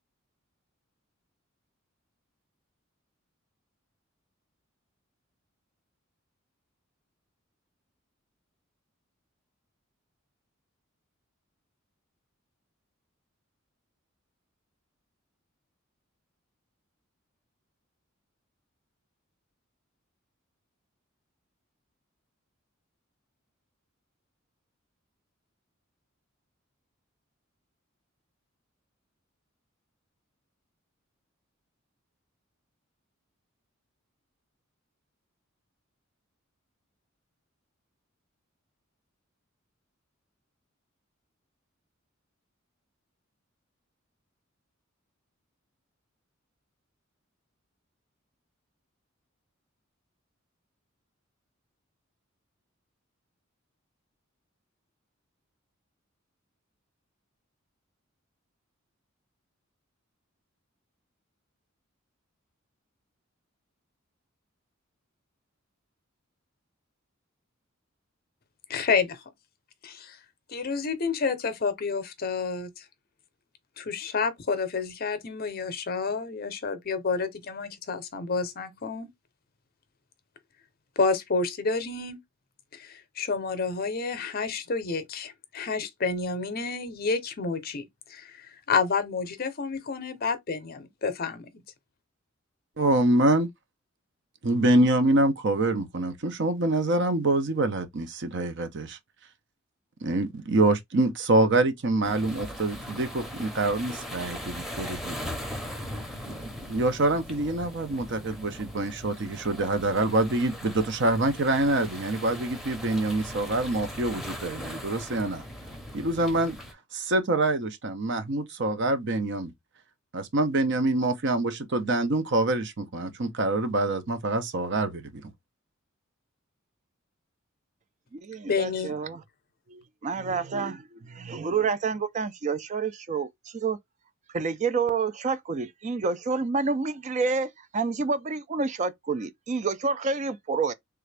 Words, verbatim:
خیلی خوب. دیروز دیدین چه اتفاقی افتاد؟ تو شب خدافزی کردیم با یاشار. یاشار بیا بالا دیگه، ما که تا اصلا باز نکن. بازپرسی داریم. شماره های هشت و یک. هشت بنیامینه، یک موجی. اول موجی دفاع میکنه بعد بنیامین. بفرمایید. من بنیامینم کاور میکنم چون شما به نظرم بازی بلد نیستید حقیقتش. یا این ساغری که معلوم افتاده تو دک این قرار نیست یاشارم که دیگه نباید معتقد باشید با این شاتی که شده. حداقل باید بگید به دو تا شهروند که رأی ندادین، یعنی باید بگید توی بنیامین ساغر مافیا وجود داره. درسته یا نه؟ دیروزم من سه تا رأی داشتم، محمود، ساغر، بنیامین. پس من بنیامین مافیا هم باشه تا دندون کاورش میکنم چون قراره بعد از من فقط ساغر بره بیرون. بنی من رفتم تو گروه رفتم گفتم یاشار شو چی رو پلگر رو شات کنید. این یاشار منو میگله، همیشه با برید اونو شات کنید. این یاشار خیلی پروه.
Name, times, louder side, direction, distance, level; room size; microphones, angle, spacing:
voice 1, 68.7-69.2 69.8-70.2 70.5-72.8 73.8-79.1 81.0-82.2 82.7-91.5 128.5-129.0, left 4 dB, 45° left, 0.6 m, -29 dB
voice 2, 92.8-93.5 94.4-99.0 100.0-105.3 106.7-115.4 115.9-116.6 116.9-119.5 120.1-125.3, right 2 dB, 60° right, 0.7 m, -25 dB
sound 1, 102.0-116.7, equal, ahead, 0.7 m, -39 dB
voice 3, 128.1-129.2 129.7-133.3 133.5-133.8 134.3-140.7, right 4 dB, 35° right, 0.4 m, -28 dB
3.4 x 2.5 x 3.2 m
head